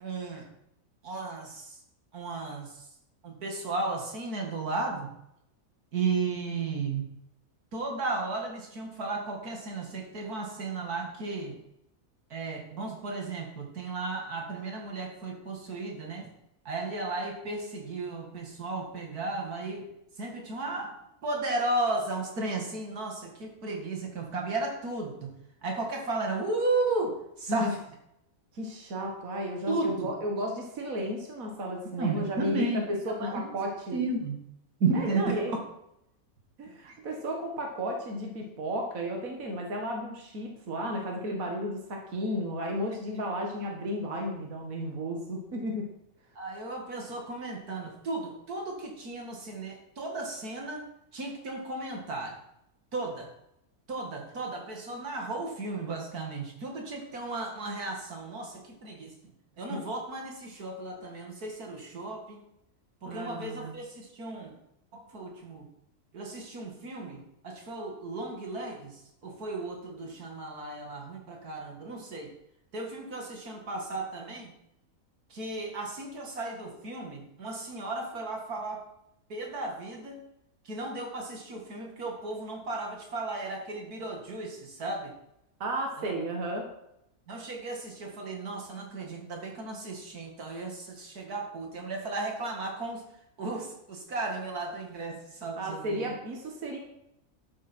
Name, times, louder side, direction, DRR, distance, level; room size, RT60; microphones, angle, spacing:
voice 1, 0.0-0.4 1.0-1.8 2.1-2.7 3.2-5.1 5.9-7.1 7.7-11.6 12.3-16.3 16.7-19.9 20.2-20.9 21.2-25.3 25.6-27.7 29.7-30.1 32.0-32.8 33.2-33.5 33.9-34.4 34.8-35.6 46.4-50.8 51.1-52.4 52.9-53.3 53.9-59.1 59.6-62.4 63.0-64.5 64.9-65.7 66.1-68.9 69.2-72.3 72.7-74.5 75.3-78.8 79.3-80.2 80.7-85.1 86.0-86.1 87.3-93.0 93.4-96.1, right 3 dB, 85° right, 1 dB, 2.7 m, -34 dB
voice 2, 28.5-34.0 34.9-35.6 36.6-45.8 59.7-59.8 63.1-63.9 85.6-86.6 95.6-96.8, equal, 65° right, 1 dB, 2.2 m, -33 dB
12.5 x 10.0 x 4.5 m, 0.80 s
omnidirectional pair, 1.6 m